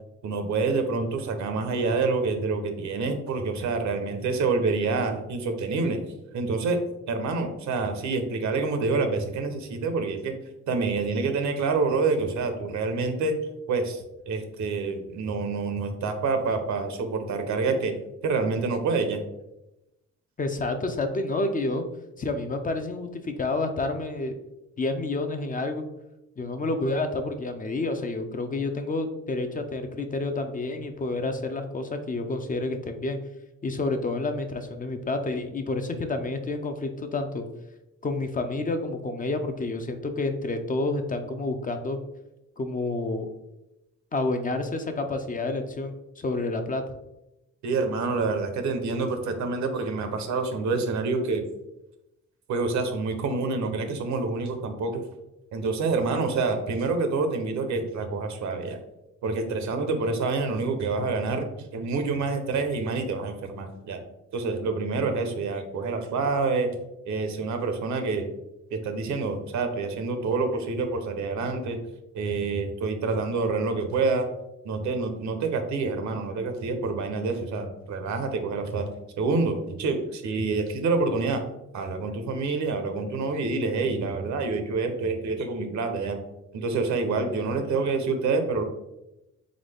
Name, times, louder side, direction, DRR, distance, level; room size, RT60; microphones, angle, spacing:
voice 1, 0.2-6.0 6.3-6.8 7.1-10.4 10.7-13.4 13.7-17.9 18.2-19.2 47.6-51.4 52.5-55.0 55.5-58.8 59.2-64.0 64.3-66.7 67.1-68.3 68.7-71.8 72.1-74.3 74.6-81.4 81.7-86.2 86.5-88.6, right 4 dB, 70° right, 6 dB, 0.8 m, -27 dB
voice 2, 20.4-21.8 22.2-24.3 24.8-25.9 26.4-33.2 33.6-37.5 38.0-42.0 42.6-43.3 44.1-46.8, left 2 dB, 25° left, 6 dB, 0.5 m, -29 dB
3.9 x 3.6 x 3.4 m, 0.92 s
cardioid pair, 90°, 30 cm